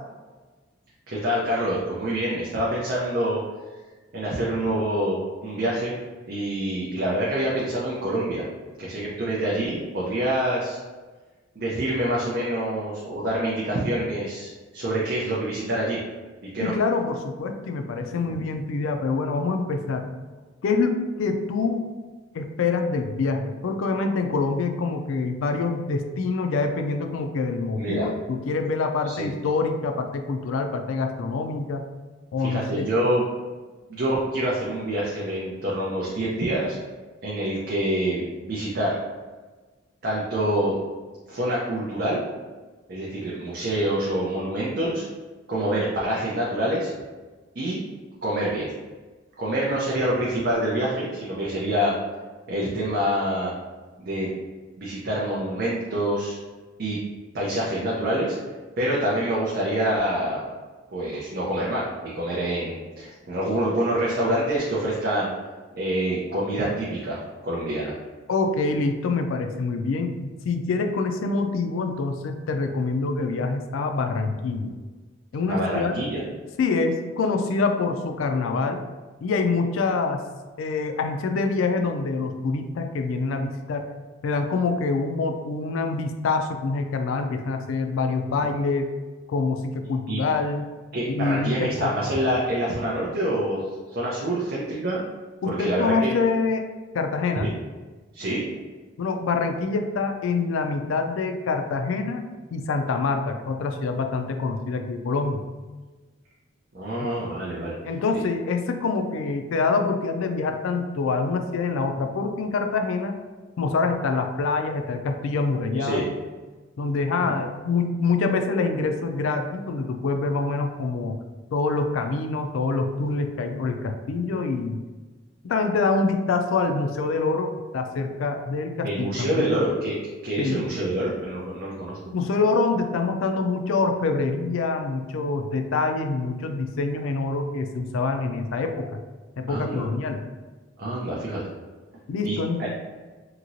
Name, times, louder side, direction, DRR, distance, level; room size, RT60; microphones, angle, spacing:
voice 1, 1.1-3.4 4.1-5.9 6.3-8.4 8.8-10.8 11.6-16.0 16.4-16.7 27.8-28.1 29.0-29.3 32.4-33.2 33.9-36.8 37.2-38.9 40.0-40.8 41.3-42.2 42.9-45.0 45.5-46.9 47.6-47.8 48.2-48.7 49.4-51.9 52.5-53.5 54.0-54.3 54.8-56.4 56.8-57.0 57.3-58.4 58.8-60.4 60.9-65.3 65.8-67.9 75.5-76.2 88.3-88.5 90.1-90.2 90.9-93.6 93.9-95.0 95.5-96.2 97.4-97.5 98.1-98.5 106.7-107.7 115.8-116.0 117.2-117.3 128.8-130.0 130.2-132.1 139.5-139.9 140.8-141.5 142.2-142.7, right 1 dB, 50° right, -6 dB, 0.5 m, -26 dB
voice 2, 16.6-20.1 20.6-21.8 22.3-31.8 32.3-32.9 68.3-74.8 75.3-76.1 76.6-78.8 79.2-80.3 80.6-83.9 84.2-88.9 89.3-90.8 91.1-91.9 95.4-96.7 96.9-97.5 99.0-102.2 102.5-105.4 107.8-113.2 113.6-116.2 116.8-121.2 121.5-124.8 125.4-129.5 130.4-130.6 132.1-138.9 139.4-140.2 142.1-142.6, left 4 dB, 85° left, 6 dB, 0.3 m, -25 dB
3.0 x 2.7 x 2.6 m, 1.3 s
head